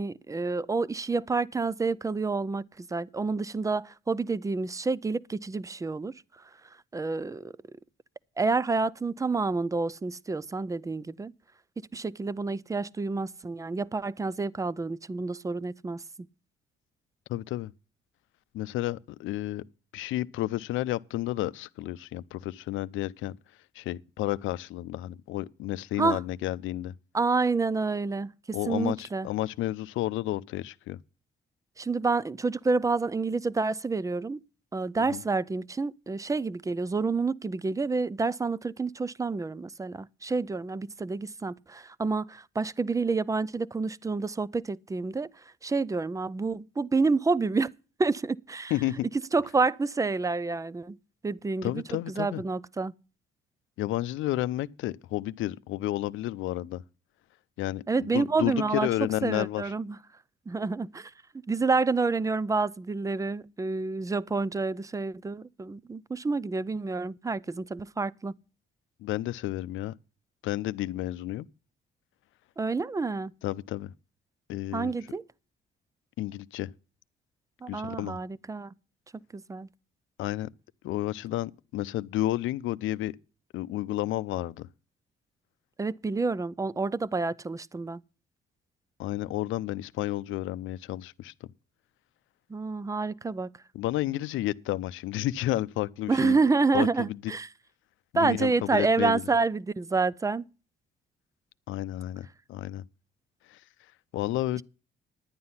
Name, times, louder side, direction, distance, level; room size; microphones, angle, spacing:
voice 1, 0.0-6.1 6.9-7.4 8.4-11.3 11.9-16.0 26.0-26.2 27.1-29.3 31.8-34.4 34.7-45.3 45.6-47.7 48.0-48.7 49.3-51.0 51.2-52.9 57.9-58.9 59.2-60.0 60.5-61.1 61.5-68.4 72.6-73.3 74.7-75.2 77.6-78.7 79.3-79.7 85.8-88.0 92.5-93.5 96.1-97.5 98.1-100.5, right 4 dB, 15° right, 0.5 m, -28 dB
voice 2, 17.3-17.7 18.5-19.6 19.9-23.3 23.8-26.9 28.5-31.0 35.1-35.2 48.7-49.1 51.6-52.4 53.8-56.8 57.6-59.6 69.0-69.9 70.4-71.5 73.4-73.9 74.5-74.9 76.2-76.7 77.7-78.2 80.2-80.5 80.8-83.1 83.5-84.7 89.0-91.3 93.7-96.4 96.7-97.3 98.1-99.3 101.7-102.8 103.5-103.6 104.1-104.6, left 15 dB, 85° left, 0.5 m, -31 dB
10.5 x 9.6 x 5.6 m
cardioid pair, 90°, 20 cm